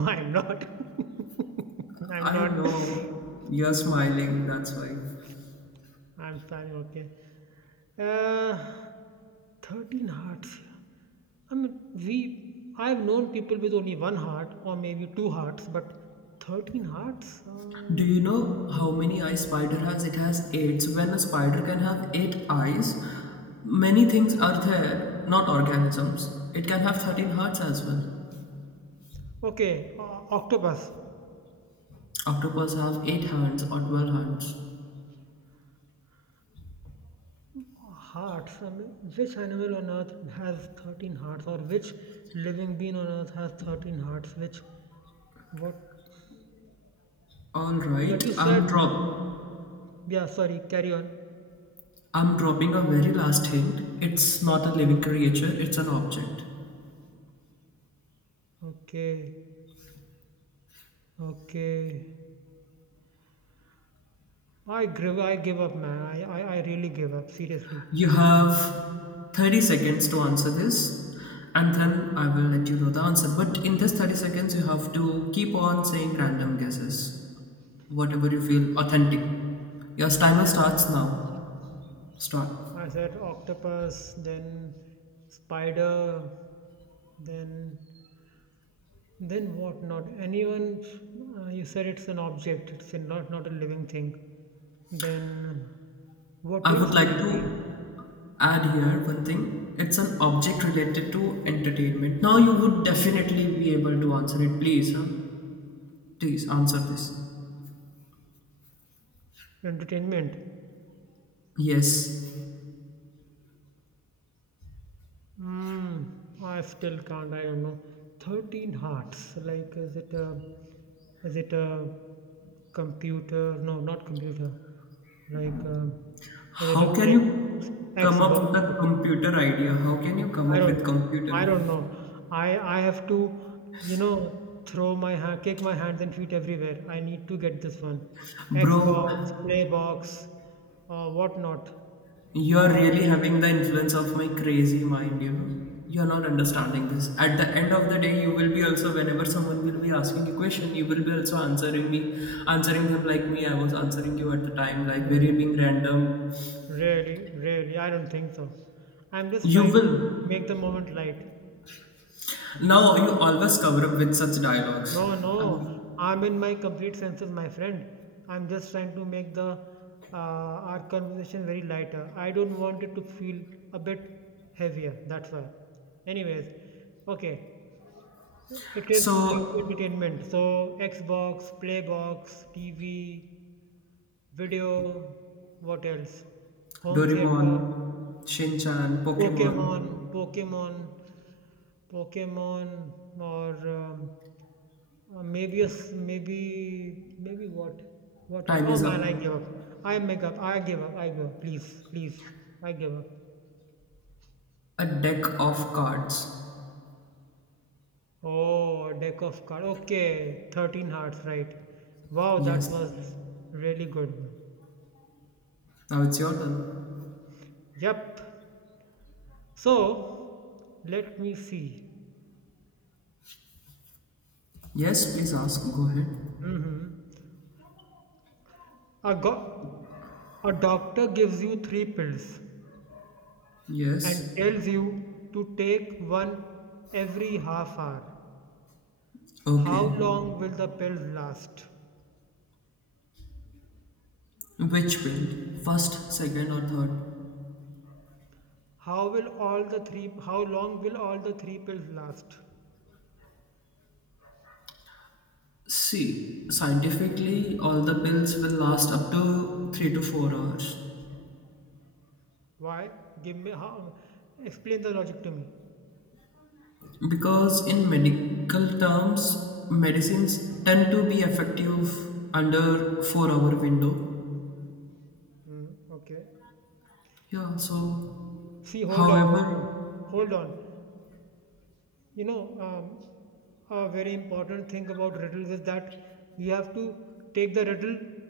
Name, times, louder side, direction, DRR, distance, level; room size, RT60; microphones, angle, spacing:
voice 1, 0.0-1.7 2.0-3.1 6.2-7.1 8.0-8.9 9.6-10.7 11.5-12.5 12.8-15.9 16.4-18.1 29.4-30.9 37.5-44.6 45.5-45.8 48.0-48.7 49.0-49.1 50.1-51.1 58.6-59.3 61.2-62.1 64.7-67.9 82.7-84.7 85.5-86.4 87.2-87.8 89.2-94.2 94.9-95.7 96.4-97.5 109.6-110.4 115.4-116.1 116.4-117.9 118.2-120.5 121.2-122.0 122.7-124.6 125.3-126.0 126.6-127.1 128.0-128.5 130.5-131.0 131.3-134.4 134.7-138.1 138.5-139.2 139.4-140.3 140.9-141.7 142.6-142.9 146.5-146.8 155.0-155.4 156.7-158.6 159.1-159.8 160.2-161.3 164.9-167.9 168.3-169.6 170.1-173.4 173.7-174.0 174.6-175.5 176.1-176.5 177.1-177.4 178.5-183.2 184.3-185.1 185.6-186.2 186.8-187.7 189.2-190.9 191.9-194.1 195.1-197.8 198.3-199.5 199.8-202.2 202.6-203.1 208.2-211.5 212.1-213.1 213.5-214.3 217.8-218.3 219.6-220.1 220.8-221.8 226.4-226.9 229.0-229.5 230.4-232.4 234.0-235.0 235.3-236.4 236.9-238.1 239.6-241.7 248.8-252.2 262.6-263.9 264.4-265.5 275.5-276.3 278.6-279.6 280.1-280.6 282.2-283.0 283.7-285.9 286.4-287.0 287.3-288.1, right 7 dB, 55° right, 13 dB, 0.5 m, -30 dB
voice 2, 2.2-2.9 3.4-5.0 17.9-23.4 23.6-26.3 26.5-28.1 29.1-29.2 32.1-34.5 43.6-43.7 47.5-48.9 52.1-56.3 67.7-68.7 69.3-77.1 77.9-79.2 80.0-81.2 82.2-82.5 95.0-95.1 96.6-97.5 98.4-99.5 99.8-105.1 106.2-107.1 111.6-112.1 125.3-125.7 126.2-127.3 128.0-131.4 133.7-134.0 138.2-139.2 142.3-145.5 145.9-156.5 159.4-160.0 161.7-161.8 162.2-165.0 165.4-165.6 178.5-179.4 186.9-187.7 188.3-189.6 198.5-198.9 204.8-206.3 212.4-212.7 215.9-216.6 224.7-226.1 229.9-230.4 232.9-233.0 233.7-234.2 239.5-239.9 244.6-245.3 245.6-247.0 254.9-255.0 255.7-256.2 256.5-260.8 266.8-268.2 268.5-269.4 269.7-270.4 270.6-272.0 272.3-274.0 277.3-278.0 278.9-279.5, left 2 dB, 55° left, 4 dB, 1.4 m, -24 dB
16.5 x 10.0 x 6.1 m, 2.4 s
wide cardioid pair, 120°, 34 cm